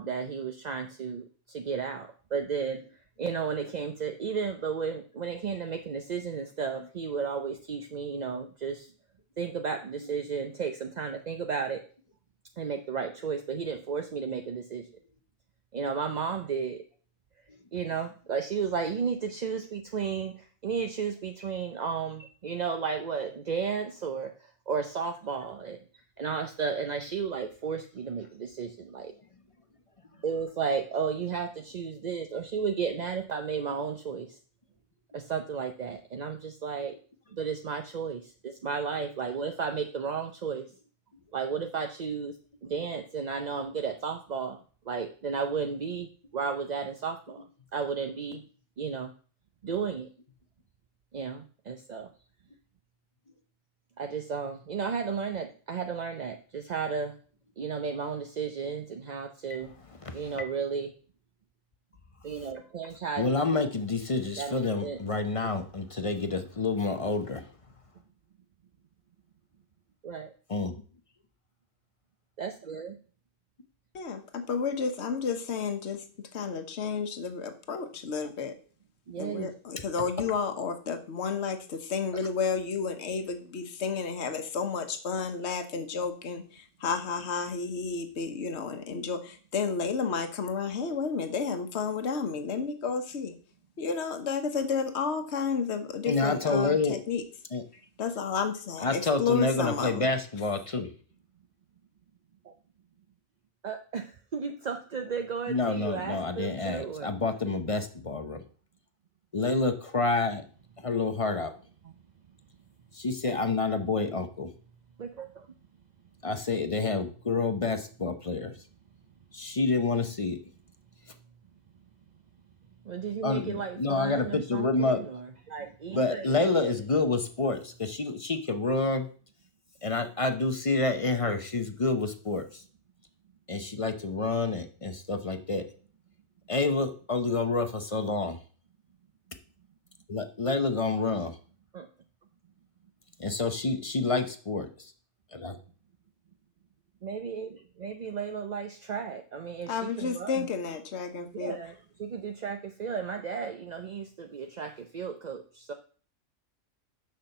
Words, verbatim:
that he was trying to to get out. But then, you know, when it came to even, but when when it came to making decisions and stuff, he would always teach me, you know, just think about the decision, take some time to think about it, and make the right choice. But he didn't force me to make a decision. You know, my mom did. You know, like she was like, you need to choose between, you need to choose between, um, you know, like what, dance or or softball and, and all that stuff. And like she would like force me to make a decision. Like it was like, oh, you have to choose this, or she would get mad if I made my own choice or something like that. And I'm just like, but it's my choice, it's my life. Like, what if I make the wrong choice? Like, what if I choose dance and I know I'm good at softball? Like, then I wouldn't be where I was at in softball. I wouldn't be, you know, doing it, you know. And so I just, um, you know, I had to learn that. I had to learn that, just how to, you know, make my own decisions and how to, you know, really, you know, franchise. Well, I'm making decisions for them sense. Right now until they get a little more older. Right. Mm. That's good. Yeah, but we're just, I'm just saying, just kind of change the approach a little bit. Yeah. Because or you all, or if the one likes to sing really well, you and Ava be singing and having so much fun, laughing, joking, ha ha ha, he he, be, you know, and enjoy. Then Layla might come around, hey, wait a minute, they having fun without me. Let me go see. You know, like I said, there's all kinds of different uh, techniques. That's all I'm saying. I Explore told them they're going to play basketball too. Uh, you told them they're going no, to No, no, no, I didn't ask. Or? I bought them a basketball room. Layla cried her little heart out. She said, I'm not a boy uncle. I said they have girl basketball players. She didn't want to see it. Well, did you um, make it like No, I got to pick the room up. Like but Layla is good with sports because she, she can run. And I, I do see that in her. She's good with sports. And she like to run and, and stuff like that. Ava only gonna run for so long. L- Layla gonna run. And so she, she likes sports. And I, maybe maybe Layla likes track. I mean, if I she was just run, thinking that track and field. Yeah, she could do track and field. And my dad, you know, he used to be a track and field coach. So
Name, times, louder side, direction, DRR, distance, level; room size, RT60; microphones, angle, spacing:
voice 1, 0.0-2.8 3.2-8.9 9.4-11.8 12.6-14.9 15.7-16.8 17.7-25.8 26.2-29.1 30.2-34.4 35.1-36.9 37.3-40.7 41.3-42.4 42.6-44.6 44.9-47.4 47.7-48.4 48.8-49.1 49.6-50.1 51.1-52.1 54.0-57.1 57.6-59.7 60.1-60.9 62.2-63.7 64.4-65.0 70.0-70.3 72.4-73.0 79.1-79.5 102.4-102.5 103.6-107.1 115.0-115.5 122.8-126.7 141.7-141.9 147.0-150.5 151.4-151.7 152.0-155.7, right 6 dB, 45° right, 6 dB, 0.5 m, -33 dB
voice 2, 60.0-60.4 63.2-67.5 70.5-70.8 96.1-97.0 97.5-97.6 98.8-100.9 105.5-108.4 109.3-110.4 110.8-111.5 112.9-114.5 116.2-118.6 119.3-120.4 123.2-125.0 125.9-129.1 129.8-132.6 133.5-135.6 136.5-138.4 140.1-141.4 143.2-144.9 145.3-145.6, left 3 dB, 35° left, 8 dB, 0.6 m, -28 dB
voice 3, 73.9-78.5 79.2-93.3 93.8-97.2 98.0-100.1 149.7-151.6, left 5 dB, 55° left, 7 dB, 1.3 m, -31 dB
6.7 x 5.8 x 6.6 m, 0.42 s
omnidirectional pair, 1.4 m